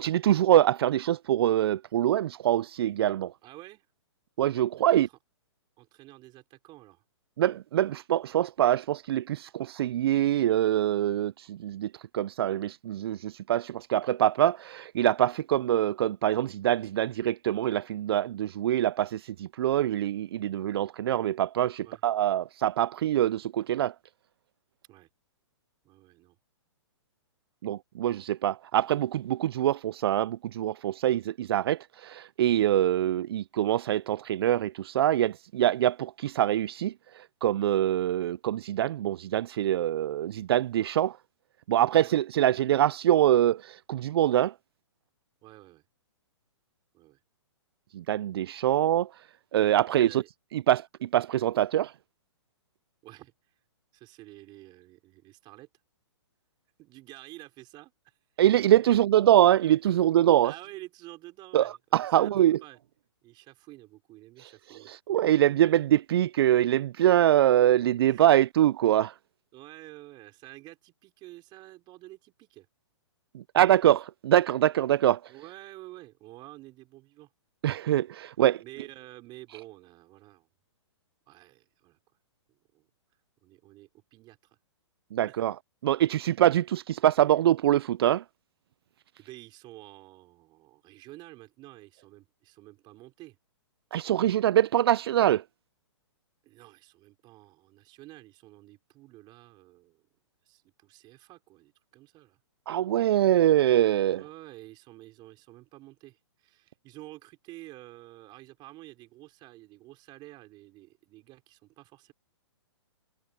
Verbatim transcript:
continue toujours euh, à faire des choses pour, euh, pour l'O M, je crois aussi également. Ah ouais? Ouais, je crois. Et Entraîneur des attaquants alors. même, même je pense, je pense pas, je pense qu'il est plus conseiller, euh, tu- des trucs comme ça. Mais je, je suis pas sûr parce qu'après Papa, il a pas fait comme, euh, comme par exemple Zidane, Zidane directement, il a fini de de jouer, il a passé ses diplômes, il est, il est devenu entraîneur, mais Papa, je sais Ouais, pas, ça a pas pris euh, de ce côté-là. ouais, ouais, ouais, non. Donc, moi, je sais pas. Après, beaucoup, de- beaucoup de joueurs font ça, hein, beaucoup de joueurs font ça, ils, ils arrêtent et euh, ils commencent à être entraîneurs et tout ça. Il y a, il y a, il y a pour qui ça réussit, comme, euh, comme Zidane. Bon, Zidane, c'est euh, Zidane Deschamps. Bon, après, c'est c'est la génération euh, Coupe du Monde, hein. Ouais, ouais, ouais, ouais, ouais. Zidane Deschamps. Euh, après, les autres, Euh, ils passent, ils passent présentateurs. ouais, ça c'est les, les, euh, les, les starlettes. Dugarry, il a fait ça. Et il est, il est toujours dedans, hein. Il est toujours dedans, hein. Ah oui, il est toujours dedans, ouais. Ah, ça Ah n'arrête oui. pas. Il chafouine beaucoup, il aime bien chafouiner. Ouais, il aime bien mettre des pics, euh, il aime bien euh, les débats et tout, quoi. Ouais, ouais, ouais. C'est un gars typique, euh, c'est un bordelais typique. Ah, d'accord, d'accord, d'accord, d'accord. Ouais, ouais, ouais. Ouais, on est des bons vivants. Ouais, Mais, euh, mais bon, on a, voilà. Ouais, voilà quoi. On on est, on est opiniâtre. d'accord. Bon, et tu suis pas du tout ce qui se passe à Bordeaux pour le foot, hein? Eh ben, ils sont en régional maintenant, et ils sont même, ils sont même pas montés. Ah, ils sont régionaux, même pas national. Non, ils sont même pas en, en national, ils sont dans des poules là, euh, c'est des poules C F A quoi, des trucs comme ça là. Ah ouais. Ouais, et ils sont, mais ils ont, ils sont même pas montés. Ils ont recruté, euh, alors ils- apparemment il y a des gros, sa- il y a des gros salaires et des, des, des gars qui sont pas forcément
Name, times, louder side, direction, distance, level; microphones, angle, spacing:
voice 1, 0.0-3.3 4.4-5.1 7.4-23.9 27.6-41.2 41.7-44.5 47.9-49.1 49.5-50.2 50.5-51.9 58.4-60.5 61.5-62.6 64.7-69.1 73.3-75.2 77.6-78.6 85.1-85.5 85.8-88.2 93.9-95.4 102.7-104.2, right 12 dB, 55° right, 0.6 m, -24 dB
voice 2, 3.4-3.9 4.9-5.0 5.8-7.0 21.8-22.0 24.9-25.1 25.8-26.4 41.9-42.1 45.4-45.8 46.9-47.2 50.0-50.3 53.0-53.5 53.9-55.7 56.8-58.2 59.9-60.1 60.4-62.8 63.2-64.9 68.0-68.3 69.5-72.7 75.3-77.3 78.6-80.5 81.3-82.0 82.5-82.9 83.4-84.6 85.3-85.4 87.2-87.3 89.2-93.4 96.4-100.0 100.4-102.4 104.1-112.1, right 18 dB, 30° right, 4.9 m, -49 dB
hypercardioid pair, 125°, 15 cm